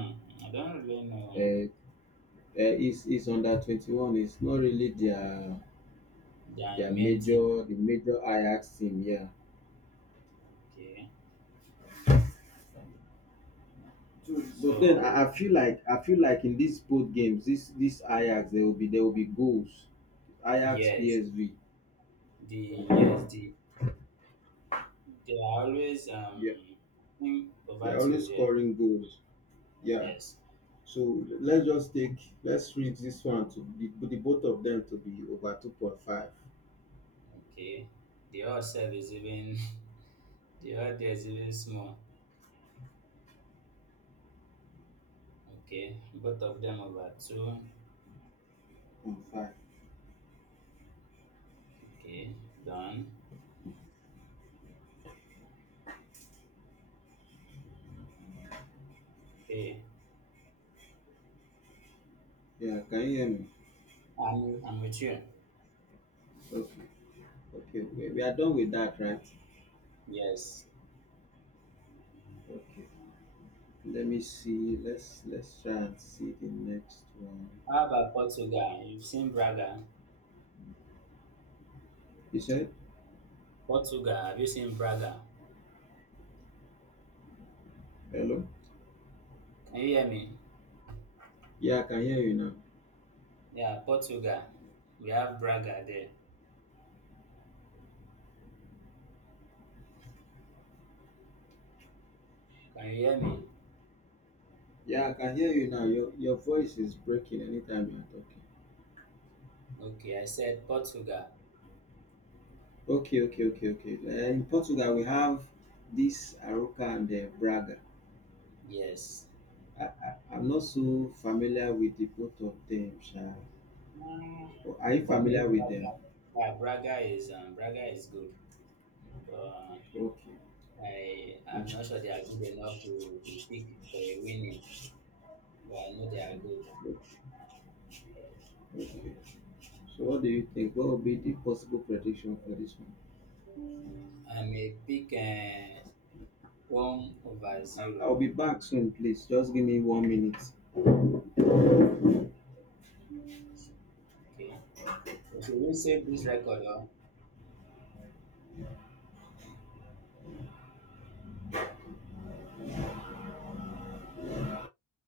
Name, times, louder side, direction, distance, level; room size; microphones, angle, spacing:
voice 1, 0.0-1.5 6.4-7.5 10.4-11.1 11.9-12.1 14.7-15.2 20.6-21.1 22.4-23.5 25.1-26.8 27.2-28.5 30.0-30.3 37.3-37.9 38.3-39.8 40.6-42.0 45.5-47.8 49.1-49.5 52.0-53.2 59.5-59.9 64.2-65.4 65.8-65.9 66.4-66.6 70.1-70.6 77.7-79.9 83.7-85.3 89.7-90.4 90.9-91.3 93.5-94.6 95.0-96.1 102.5-103.4 109.8-111.4 116.5-116.7 118.6-119.2 123.9-124.6 125.1-125.9 126.3-128.3 129.2-130.0 130.8-134.7 135.6-136.7 143.5-145.9 146.7-148.1 153.0-153.8 154.4-154.6 155.3-156.9, right 4 dB, 35° right, 1.0 m, -35 dB
voice 2, 1.3-1.7 2.6-5.6 6.8-9.3 11.9-12.3 14.3-19.7 20.4-21.5 22.7-23.3 23.8-23.9 24.7-24.9 26.4-26.6 27.8-29.1 29.8-30.1 31.0-32.2 32.4-36.3 49.0-49.5 55.9-56.0 58.3-58.6 62.6-63.5 66.5-66.9 67.5-69.2 72.5-72.6 73.8-75.9 76.2-76.8 77.2-77.5 82.3-82.7 88.1-88.5 91.6-92.6 103.2-103.4 104.9-108.2 112.9-115.4 115.9-117.8 119.8-123.4 124.6-125.9 129.9-130.1 131.5-131.8 132.7-132.8 133.3-133.4 133.9-134.1 134.7-134.9 136.1-136.3 136.7-137.0 138.7-139.1 140.0-142.7 147.8-150.5 150.7-152.3 154.8-155.2 158.6-158.7 160.3-160.5 161.4-164.7, left 2 dB, 15° left, 0.3 m, -30 dB
2.6 x 2.1 x 2.3 m
wide cardioid pair, 135°, 50 cm